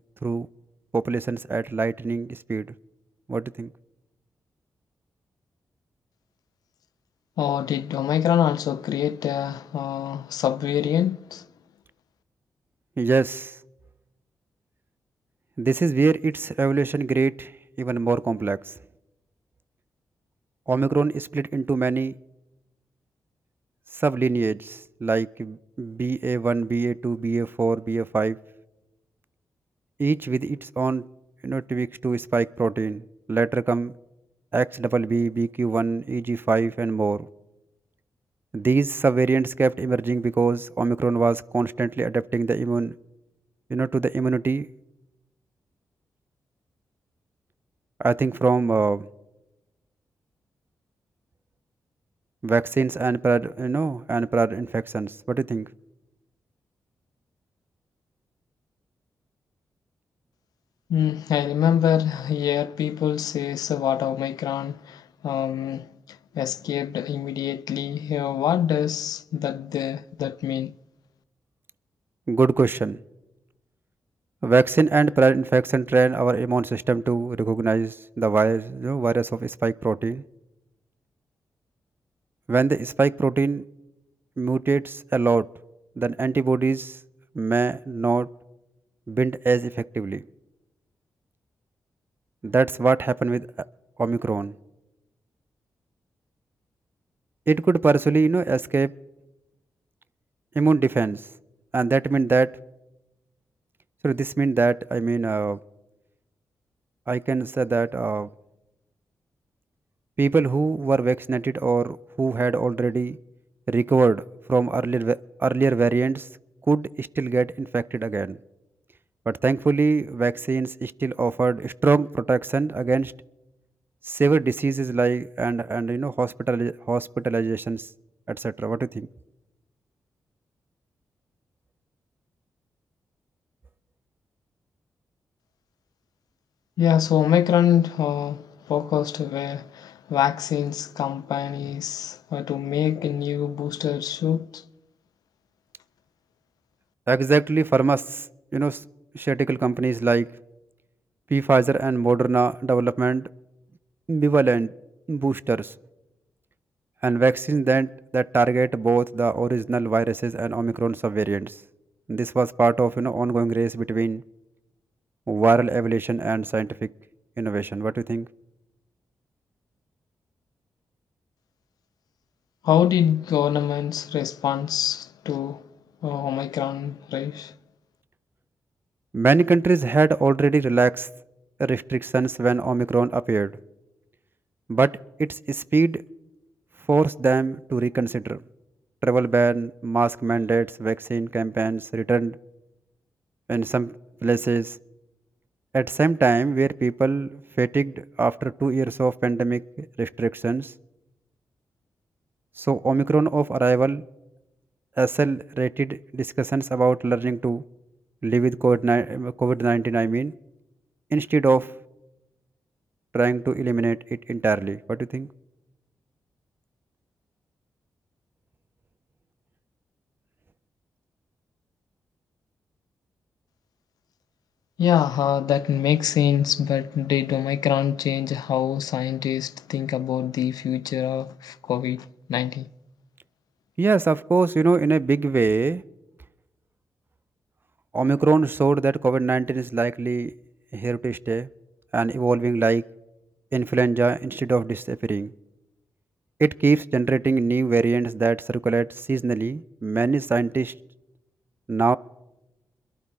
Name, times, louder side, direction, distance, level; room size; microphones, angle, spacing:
voice 1, 0.9-2.7 3.3-3.7 13.0-13.6 15.6-17.5 17.8-18.6 20.7-22.1 24.0-28.4 30.0-31.0 31.4-33.0 33.3-33.9 34.5-37.3 38.5-42.9 43.7-44.7 48.0-49.1 52.4-55.7 72.3-73.0 74.4-80.2 82.5-83.6 84.4-85.5 86.0-87.0 87.3-88.3 89.1-90.2 92.4-93.5 94.0-94.5 97.5-98.9 100.6-101.2 101.7-102.5 104.0-105.6 107.1-108.3 110.2-113.2 113.7-114.2 114.5-116.3 116.7-118.4 119.3-123.1 124.1-127.9 128.3-129.1 147.1-148.2 148.5-148.8 149.1-150.3 151.3-153.3 154.1-154.7 155.1-155.7 157.0-161.6 162.1-164.2 165.3-166.9 167.4-168.3 179.1-181.1 181.6-183.5 184.7-184.9 185.2-186.0 186.9-188.4 189.0-192.4 193.5-193.9 194.2-194.8 195.7-200.7 202.6-204.0 205.0-207.6 208.2-210.3 211.1-211.7 213.1-214.0 214.3-215.3 233.8-235.8 237.9-240.3 240.7-241.5 241.9-242.8 243.5-245.3 246.4-250.7 251.7-252.0, right 4 dB, 35° right, 0.4 m, -23 dB
voice 2, 7.4-11.4 60.9-70.7 136.8-144.6 172.6-175.6 176.0-177.5 224.8-232.7, left 10 dB, 80° left, 0.4 m, -24 dB
22.0 x 11.5 x 3.6 m
cardioid pair, 55°, 6 cm